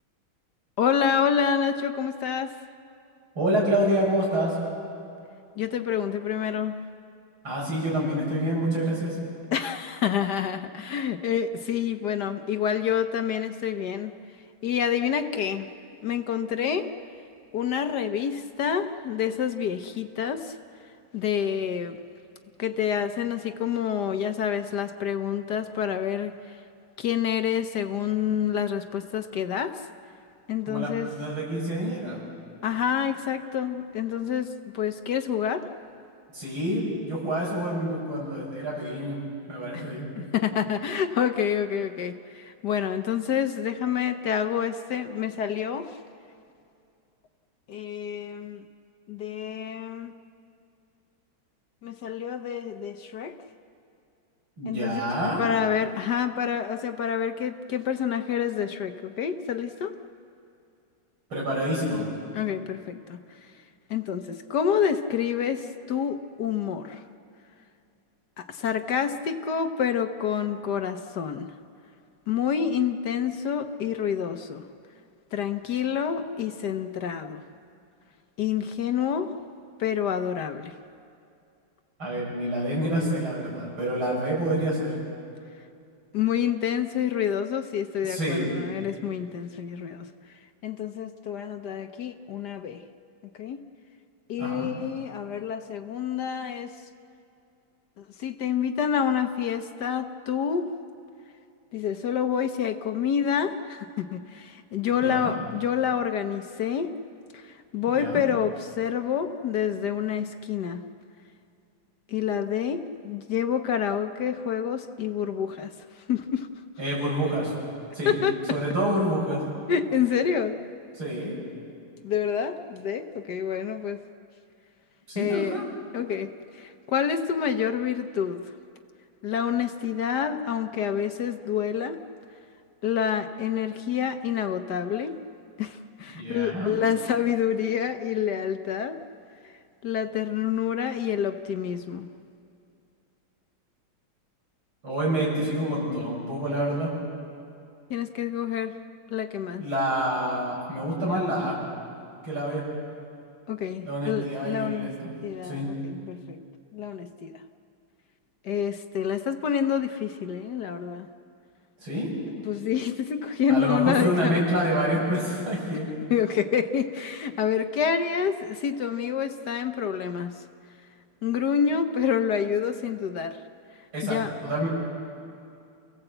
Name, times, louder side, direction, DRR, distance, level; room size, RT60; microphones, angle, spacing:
voice 1, 0.8-2.6 5.6-6.8 9.5-14.1 14.6-15.7 16.0-16.9 17.5-20.6 21.1-22.0 22.6-26.5 27.0-29.8 30.5-31.1 32.6-35.7 39.7-39.9 40.1-46.0 47.7-48.6 49.1-50.1 51.8-53.4 54.7-55.1 55.4-59.9 62.3-63.2 63.9-67.0 68.4-71.5 72.3-74.6 75.3-77.4 78.4-79.3 79.8-80.7 86.1-90.1 90.6-92.8 93.4-93.6 94.3-96.8 98.0-100.7 101.7-106.9 107.3-110.8 112.1-116.5 118.0-118.6 119.7-120.6 122.0-124.0 125.2-125.6 125.9-128.5 129.2-132.0 132.8-135.2 135.6-139.0 139.4-139.5 139.8-142.1 147.9-148.7 149.1-149.6 153.5-154.9 155.2-156.4 156.7-157.4 158.4-161.1 162.4-164.4 166.1-170.4 171.2-173.4 174.0-174.3, left 8 dB, 60° left, 8 dB, 1.3 m, -28 dB
voice 2, 3.4-4.6 7.4-9.2 30.7-32.2 36.3-39.2 39.5-40.1 54.6-55.4 61.3-62.0 82.0-85.0 88.0-88.5 94.4-94.7 104.9-105.4 108.0-108.3 116.8-117.5 117.9-118.2 118.5-119.4 121.0-121.5 125.1-125.6 136.1-136.8 144.8-146.9 149.6-151.6 152.2-152.6 153.8-155.1 155.4-155.7 161.8-162.1 163.5-165.9 173.9-174.7, equal, 85° right, -4 dB, 7.7 m, -27 dB
29.0 x 17.0 x 7.9 m, 2.5 s
omnidirectional pair, 2.2 m